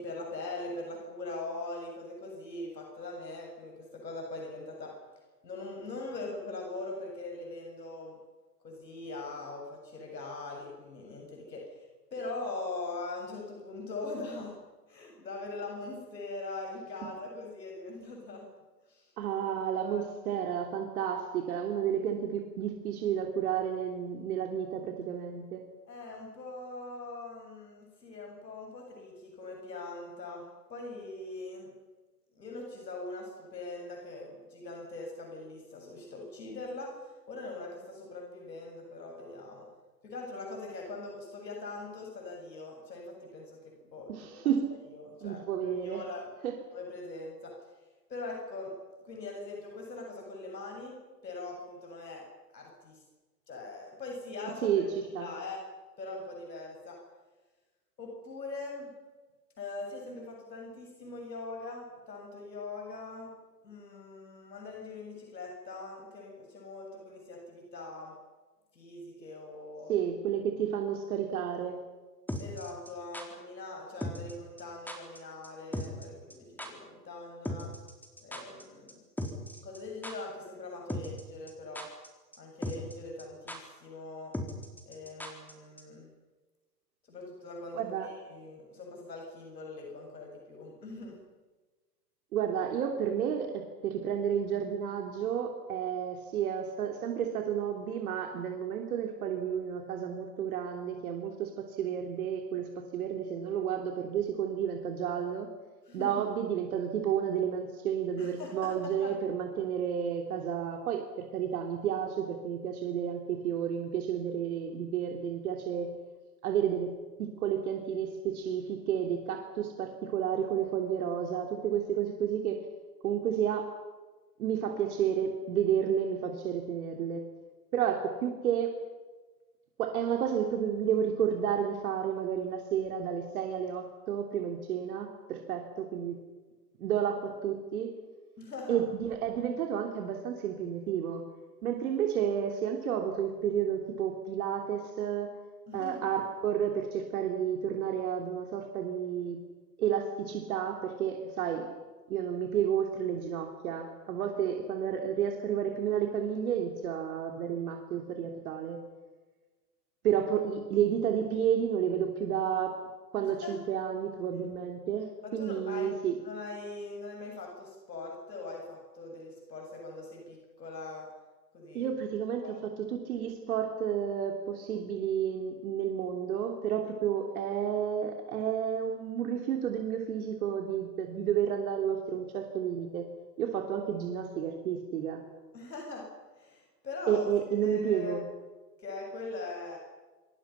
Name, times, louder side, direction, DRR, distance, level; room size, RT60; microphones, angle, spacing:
voice 1, 0.0-4.9 5.4-8.2 8.6-14.5 14.9-18.4 18.9-19.1 19.8-20.1 25.9-31.7 32.3-39.7 40.0-44.5 44.9-46.2 46.7-47.5 48.1-48.8 49.0-51.0 51.2-52.2 52.5-53.0 53.5-54.8 55.2-55.6 56.0-57.0 58.0-58.9 59.6-63.3 63.6-68.1 68.7-69.9 72.3-77.7 78.2-79.0 79.6-81.9 82.4-84.3 84.9-86.1 87.1-91.2 105.9-106.2 108.2-108.7 109.0-109.1 138.4-138.8 145.7-146.0 163.2-163.5 165.2-165.9 166.2-171.1 171.5-171.9 172.4-172.6 185.5-186.1 186.4-187.3 187.6-188.2 188.8-189.8, left 3 dB, 80° left, 1 dB, 7.3 m, -42 dB
voice 2, 19.2-25.6 44.1-44.7 45.2-46.0 46.4-46.5 54.6-55.3 69.9-71.8 87.7-88.1 92.3-105.5 105.9-115.9 116.4-122.6 123.0-123.7 124.4-127.2 127.7-128.7 129.8-136.2 136.8-137.9 138.7-141.2 141.6-145.3 145.7-149.4 149.8-151.7 152.1-158.8 160.0-162.9 163.1-166.1 171.7-183.1 183.4-185.2 187.1-188.2, right 9 dB, 60° right, 3 dB, 3.2 m, -31 dB
sound 1, 72.3-73.2 74.0-74.3 74.6-74.7 74.9-75.2 75.4-75.5 75.7-76.0 76.3-76.4 76.6-76.7 77.4-78.6 78.9-79.0 79.2-79.8 80.0-80.1 80.9-81.2 81.5-82.1 82.3-82.4 82.6-82.9 83.2-83.3 83.5-83.6 84.3-85.5 85.8-85.9, left 1 dB, 5° left, 4.3 m, -37 dB
27.0 x 26.5 x 5.8 m, 1.2 s
figure-of-eight pair, 105°, 49 cm